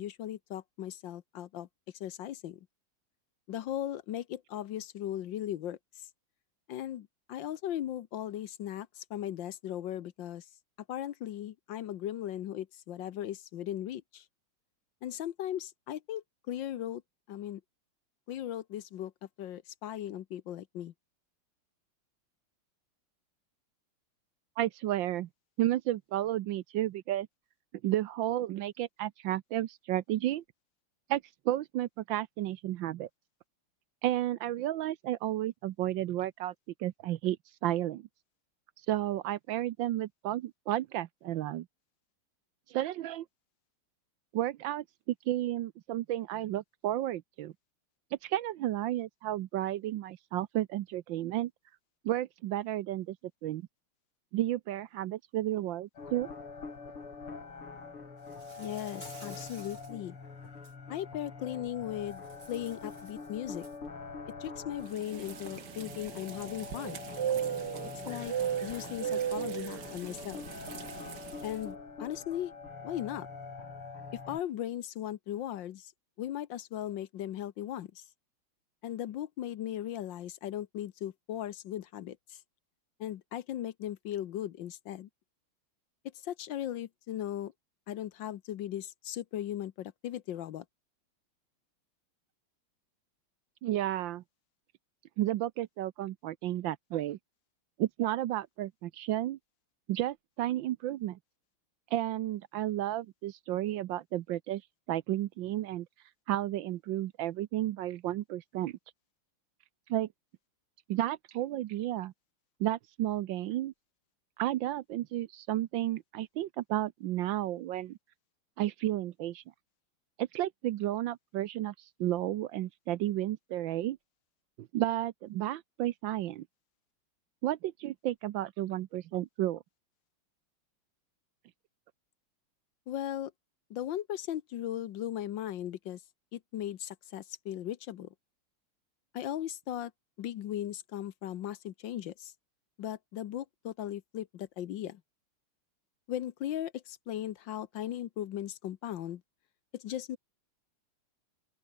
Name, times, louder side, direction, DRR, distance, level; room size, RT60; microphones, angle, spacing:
voice 1, 0.0-1.7 2.0-2.6 3.5-5.8 6.7-10.5 10.9-14.2 15.0-17.0 17.3-17.6 18.3-19.1 19.4-20.9 58.6-60.2 60.9-63.7 64.4-67.0 68.1-68.3 68.6-70.4 71.4-72.5 72.8-73.3 74.1-75.9 76.2-78.0 78.8-82.4 83.0-85.1 86.2-87.5 87.9-90.6 132.9-133.3 133.7-136.0 136.3-138.1 139.1-139.9 140.2-142.3 142.8-145.0 146.1-149.2 149.7-150.2, left 11 dB, 65° left, 1.5 m, -37 dB
voice 2, 24.6-25.3 25.6-27.3 27.8-30.4 31.1-33.1 34.0-36.5 36.8-37.4 37.6-38.1 38.9-41.7 42.7-43.2 44.3-47.5 48.1-51.5 52.0-53.2 53.4-53.7 54.3-56.3 93.6-94.2 95.2-97.2 97.8-99.4 99.9-101.2 101.9-104.6 104.9-105.9 106.3-108.8 109.9-110.1 110.9-112.1 112.6-113.7 114.4-118.0 118.6-119.4 120.2-121.7 122.0-124.0 124.6-126.5 127.4-129.6, right 13 dB, 75° right, 1.3 m, -32 dB
sound 1, 55.9-74.4, left 4 dB, 90° left, 5.0 m, -45 dB
Insect, 58.2-60.0 60.4-60.7 62.0-63.9, right 3 dB, 25° right, 3.1 m, -54 dB
sound 2, 64.9-71.5, right 9 dB, 55° right, 1.7 m, -36 dB
open air
omnidirectional pair, 2.3 m